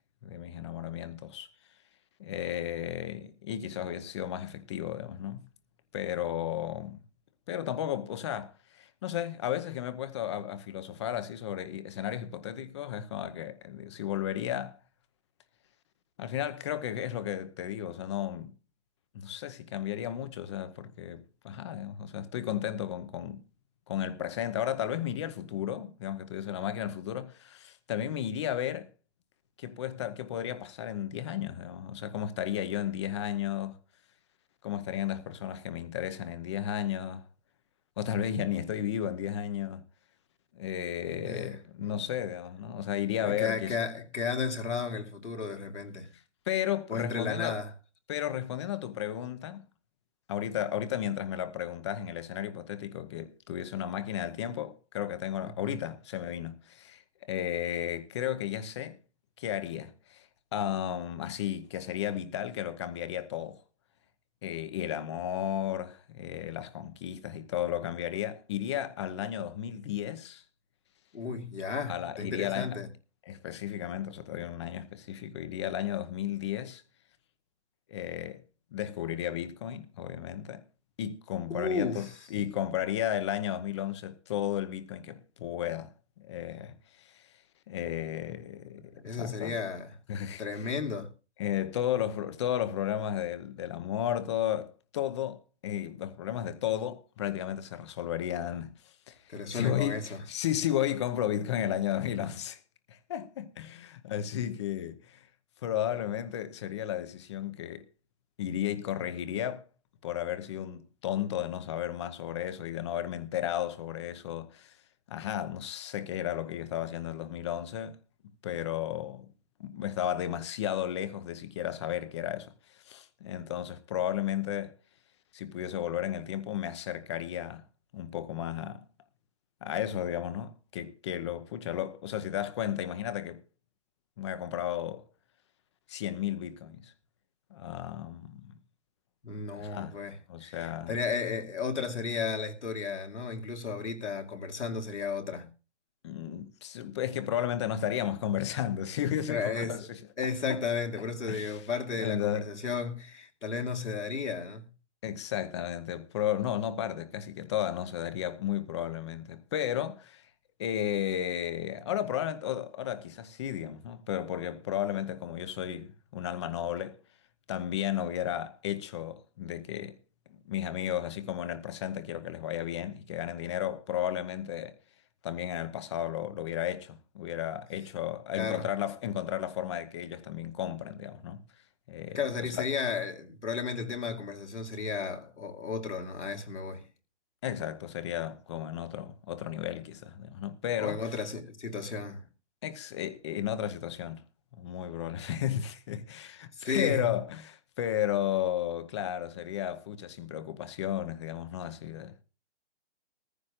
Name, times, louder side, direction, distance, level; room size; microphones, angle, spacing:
voice 1, 0.2-1.5 2.2-5.5 5.9-7.0 7.5-14.8 16.2-18.5 19.1-23.4 23.9-28.9 29.6-33.8 34.6-37.2 38.0-39.8 40.5-43.8 46.5-47.6 48.1-49.6 50.3-59.0 59.4-60.2 60.5-63.6 64.4-70.4 71.9-72.8 73.3-76.8 77.9-78.4 78.7-80.6 81.0-85.9 86.2-86.7 87.0-87.2 87.7-89.6 90.1-90.7 91.4-98.7 99.1-99.2 99.5-102.6 102.9-105.2 105.6-107.9 108.4-109.7 110.0-114.7 115.1-118.0 118.4-119.3 119.6-122.5 122.9-124.8 125.3-127.6 127.9-128.8 129.6-133.4 134.2-135.0 135.9-136.9 137.5-138.5 139.3-139.9 140.3-141.0 146.0-150.0 150.5-150.6 151.3-151.6 152.0-152.5 155.0-160.2 160.6-167.0 167.5-170.0 170.3-174.7 175.2-181.4 181.9-182.7 187.4-191.0 192.6-194.2 194.6-197.4 197.8-202.2, left 11 dB, 25° left, 0.8 m, -33 dB
voice 2, 41.1-42.0 43.2-46.1 46.9-47.7 55.6-55.8 71.1-72.9 81.5-82.2 88.9-89.9 90.4-91.1 99.3-100.2 139.2-145.5 149.3-149.8 150.2-154.6 178.3-178.7 182.1-186.8 190.8-192.2 196.5-197.2, left 5 dB, 80° left, 2.6 m, -34 dB
19.5 x 14.5 x 2.5 m
hypercardioid pair, 155°, 34 cm